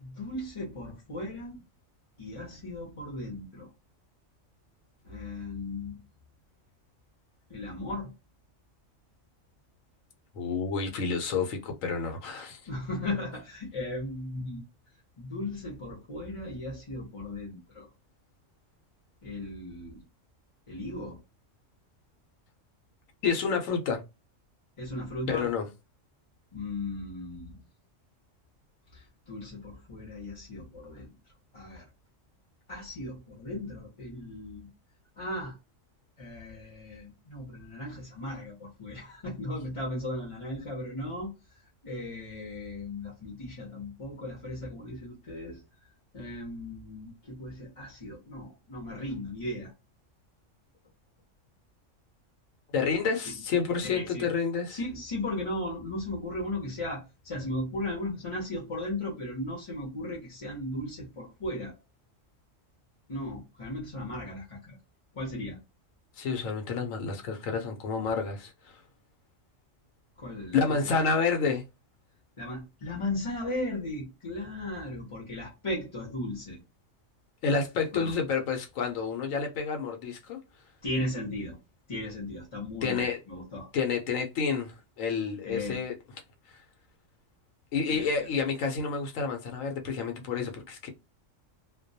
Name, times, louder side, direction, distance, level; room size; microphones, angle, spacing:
voice 1, 0.0-1.6 2.2-3.7 5.0-6.0 7.5-8.1 12.7-14.6 15.2-17.9 19.2-20.0 20.7-21.2 24.8-25.5 26.5-27.6 28.9-31.1 31.5-31.9 32.7-34.7 35.2-35.6 36.2-41.3 41.8-45.6 46.1-49.7 53.3-53.4 53.8-54.3 54.7-61.8 63.1-64.8 65.1-65.6 70.2-71.0 72.4-76.6 77.9-78.1 80.8-81.6 81.9-83.7 85.4-85.8 87.9-88.3, left 1 dB, 35° left, 0.6 m, -36 dB
voice 2, 10.4-12.6 23.2-24.0 25.3-25.7 52.7-54.8 66.2-68.5 70.5-71.6 77.4-80.4 82.8-83.2 83.7-85.9 87.7-90.9, left 5 dB, 85° left, 1.0 m, -29 dB
2.2 x 2.2 x 2.6 m
omnidirectional pair, 1.3 m